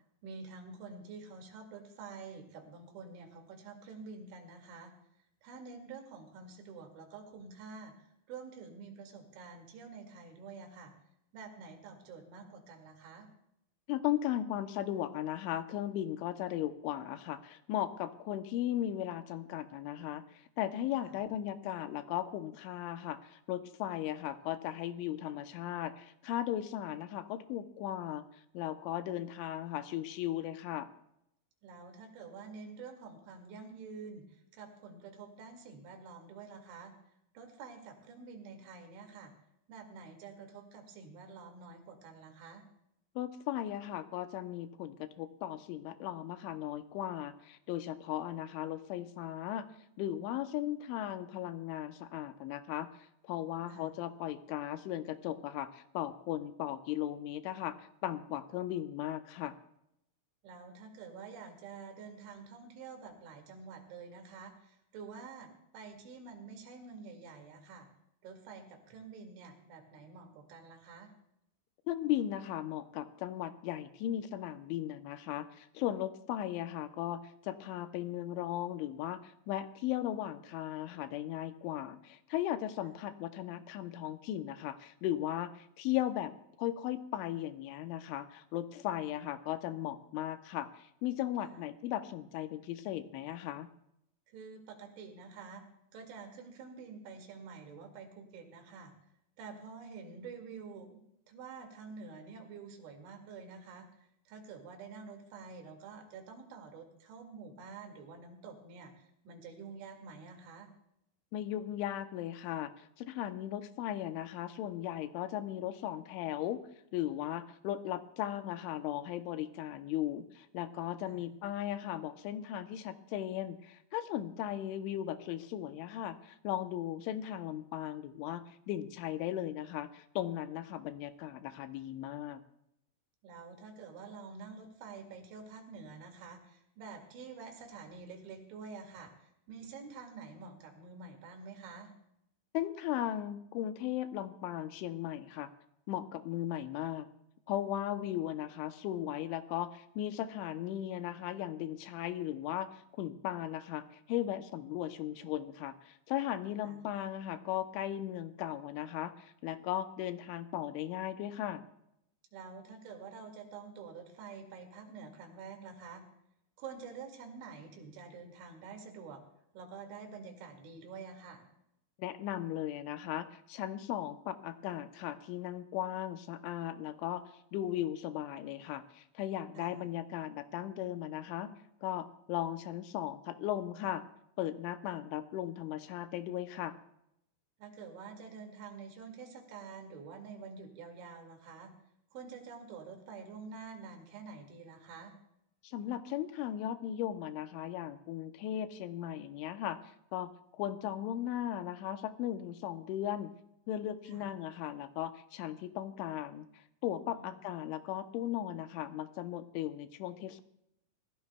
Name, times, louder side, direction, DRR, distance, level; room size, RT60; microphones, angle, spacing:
voice 1, 0.2-4.9 5.4-10.9 11.3-13.3 21.0-21.2 31.6-36.9 37.3-39.3 39.7-42.6 53.7-53.9 60.4-67.9 68.2-71.1 82.8-82.9 91.5-91.6 94.3-95.6 95.9-98.9 99.4-101.0 101.3-103.9 104.3-110.7 121.1-121.2 133.2-141.9 156.6-156.8 162.3-166.0 166.6-169.2 169.5-171.4 179.6-179.8 187.6-191.7 192.1-195.2 204.1-204.3 207.1-207.4, right 5 dB, 80° right, 3 dB, 4.6 m, -48 dB
voice 2, 13.9-28.2 28.5-30.9 43.2-49.7 50.0-52.9 53.2-59.5 71.9-86.3 86.6-93.7 111.3-116.6 116.9-132.4 142.5-145.5 145.9-147.1 147.5-152.7 153.0-161.6 172.0-177.2 177.5-181.5 181.8-184.0 184.4-186.7 195.6-199.8 200.1-203.3 203.7-210.4, left 12 dB, 85° left, 9 dB, 3.2 m, -37 dB
28.0 x 15.5 x 2.3 m, 0.78 s
omnidirectional pair, 5.4 m